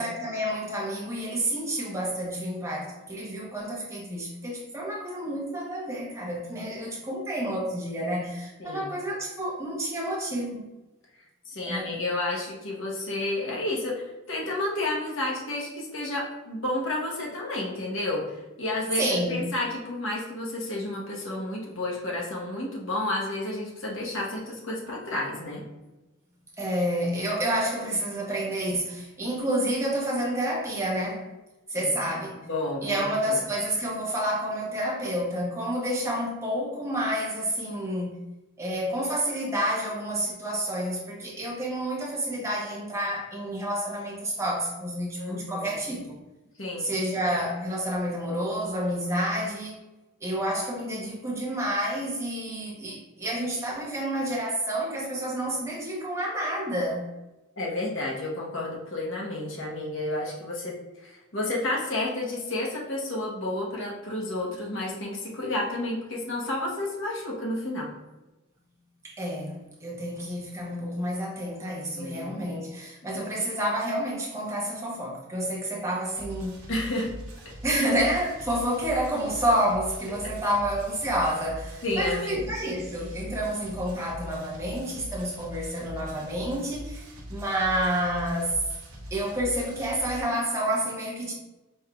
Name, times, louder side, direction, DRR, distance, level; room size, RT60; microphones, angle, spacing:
voice 1, 0.0-10.6 11.6-11.9 19.0-19.5 26.6-31.2 31.7-32.4 32.8-38.2 38.6-46.2 46.8-49.7 50.2-57.1 69.0-76.6 77.6-88.6 89.1-91.3, right 1 dB, 15° right, -4 dB, 0.9 m, -29 dB
voice 2, 8.6-8.9 11.4-25.6 31.8-31.9 32.5-33.4 45.2-45.8 46.6-46.9 57.6-67.9 71.9-72.5 76.7-77.1 81.8-82.5, left 1 dB, 60° left, -3 dB, 1.1 m, -31 dB
sound 1, 76.2-90.2, equal, 85° right, 0.9 m, -41 dB
5.5 x 3.5 x 2.3 m, 1.0 s
head